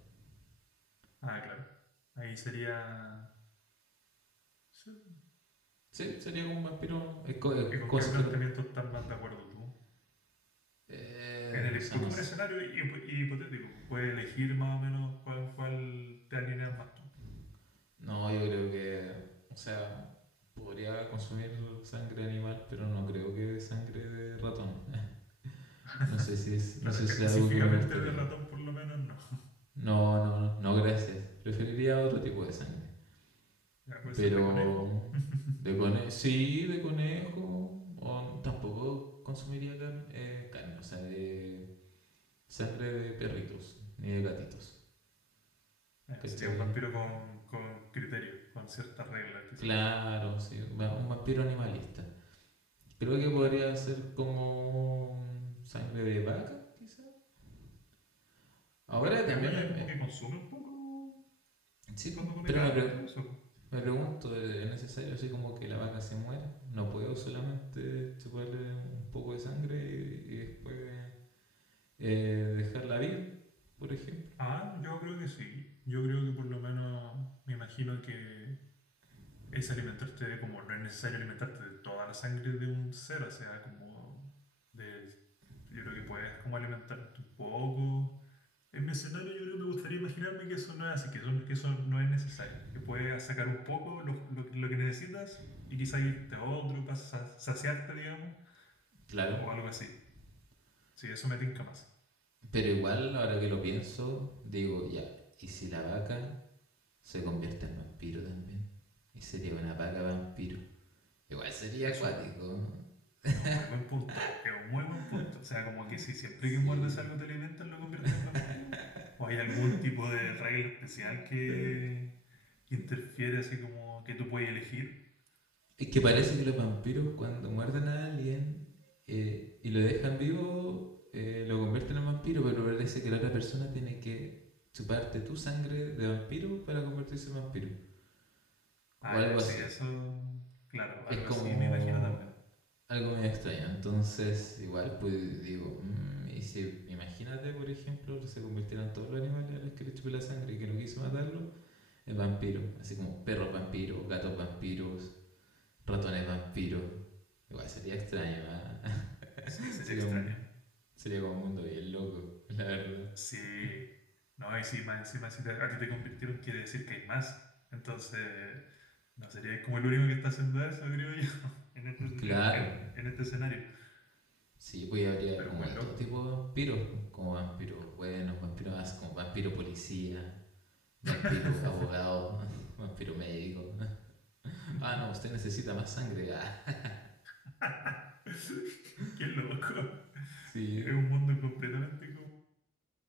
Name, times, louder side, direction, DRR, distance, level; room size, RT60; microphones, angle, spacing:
voice 1, 1.2-1.6 2.2-3.3 4.7-5.2 7.7-9.7 11.5-17.1 25.8-26.3 26.8-29.5 33.9-34.9 35.1-35.6 46.1-49.7 53.4-53.5 59.0-61.2 62.2-63.2 74.4-78.6 79.5-84.3 84.7-85.1 85.7-88.1 88.7-95.4 95.7-98.7 99.4-100.0 101.0-101.8 111.8-112.3 113.3-118.8 119.2-122.4 122.7-124.9 139.0-140.4 140.7-142.3 159.5-160.4 163.2-163.9 164.4-167.3 167.7-168.9 169.2-172.7 173.0-174.0 175.4-176.1 181.0-181.9 184.7-185.1 187.6-192.3, left 1 dB, 55° left, 2 dB, 1.7 m, -38 dB
voice 2, 5.9-8.4 9.0-9.1 10.9-12.1 17.2-17.4 18.0-20.1 20.6-25.1 25.4-28.2 29.8-32.8 34.1-35.2 35.6-41.6 42.5-44.7 46.2-46.8 49.6-52.0 53.0-57.1 57.4-57.7 58.9-59.9 62.0-62.9 63.7-71.1 72.0-73.3 73.8-74.2 79.1-79.6 85.5-86.1 92.7-92.9 95.4-95.8 99.1-99.4 102.5-105.1 105.4-106.3 107.0-108.7 109.1-110.6 111.3-112.8 113.2-113.7 114.1-114.3 114.9-115.3 115.8-116.0 116.6-117.0 118.0-119.0 119.5-119.8 120.2-120.3 121.0-121.2 121.5-121.7 122.8-122.9 125.8-128.6 129.1-134.3 134.7-137.7 139.0-139.6 141.1-142.2 142.9-151.4 152.1-155.1 155.9-157.0 157.5-159.0 159.4-160.5 161.0-163.1 163.6-163.7 172.0-172.8 174.6-180.3 181.0-183.9 184.4-186.9 189.0-189.2 190.5-191.0, right 1 dB, 80° right, -1 dB, 2.5 m, -35 dB
12.5 x 10.5 x 3.6 m, 0.75 s
head